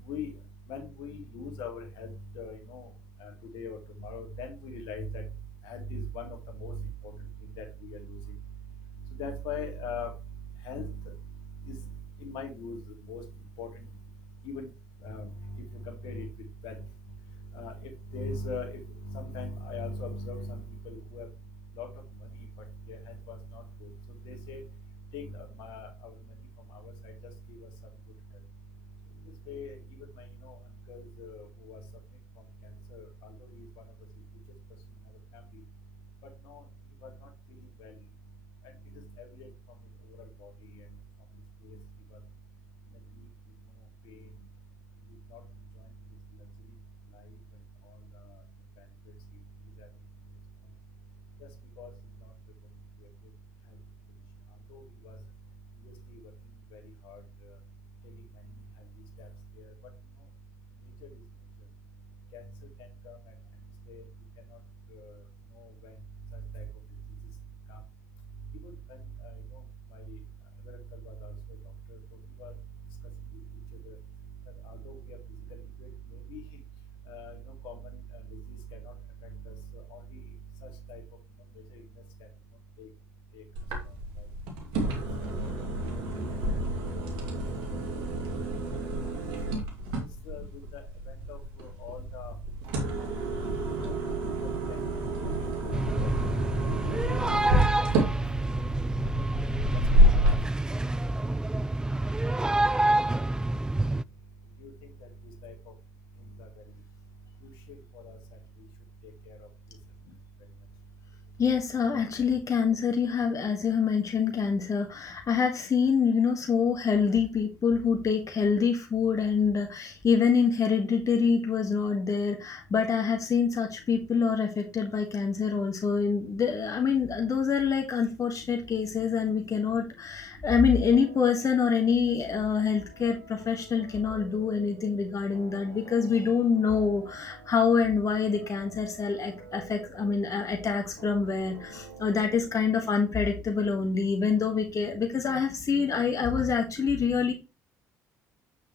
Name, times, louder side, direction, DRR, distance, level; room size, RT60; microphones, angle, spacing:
voice 1, 0.7-2.1 2.4-2.9 3.2-5.2 5.6-6.4 6.6-6.7 7.6-8.2 9.2-10.1 10.7-10.8 11.7-11.8 12.2-12.8 13.1-13.2 13.6-13.7 14.4-14.7 15.0-15.3 16.0-16.3 16.6-16.7 17.5-17.7 18.1-18.8 19.0-20.6 20.9-21.3 21.8-21.9 22.9-23.0 23.3-23.9 24.3-24.6 25.1-25.2 25.6-26.1 29.5-29.8 30.4-30.6 30.9-31.8 32.9-33.1 36.5-36.6 37.8-37.9 39.2-39.3 40.4-40.5 51.8-51.9 54.7-55.1 57.1-57.2 62.3-62.4 63.1-63.2 63.9-64.0 65.0-65.1 65.8-65.9 66.5-66.6 69.9-70.0 70.7-70.8 71.1-71.3 72.4-72.5 74.7-75.2 76.3-76.4 77.1-77.4 77.6-77.7 79.9-80.0 80.9-81.0 82.8-82.9 85.2-85.6 89.5-89.6 90.3-90.4 90.7-90.8 91.3-92.3 93.8-93.9 94.4-94.8 95.2-95.7 96.0-96.2 96.6-96.7 97.3-98.1 99.7-99.8 104.6-104.7 105.4-105.5 106.4-106.5 108.0-108.2 109.3-109.4 146.8-146.9, left 2 dB, 60° left, 3 dB, 2.3 m, -39 dB
Car chair move, 83.6-100.4, equal, 65° right, 2.8 m, -29 dB
sound 1, 95.7-104.0, right 2 dB, 10° right, 0.3 m, -28 dB
voice 2, 111.4-147.3, left 6 dB, 35° left, 3 dB, 1.8 m, -26 dB
sound 2, 130.9-143.3, right 3 dB, 90° right, 2.3 m, -50 dB
9.3 x 6.4 x 3.2 m, 0.28 s
figure-of-eight pair, 50°, 9 cm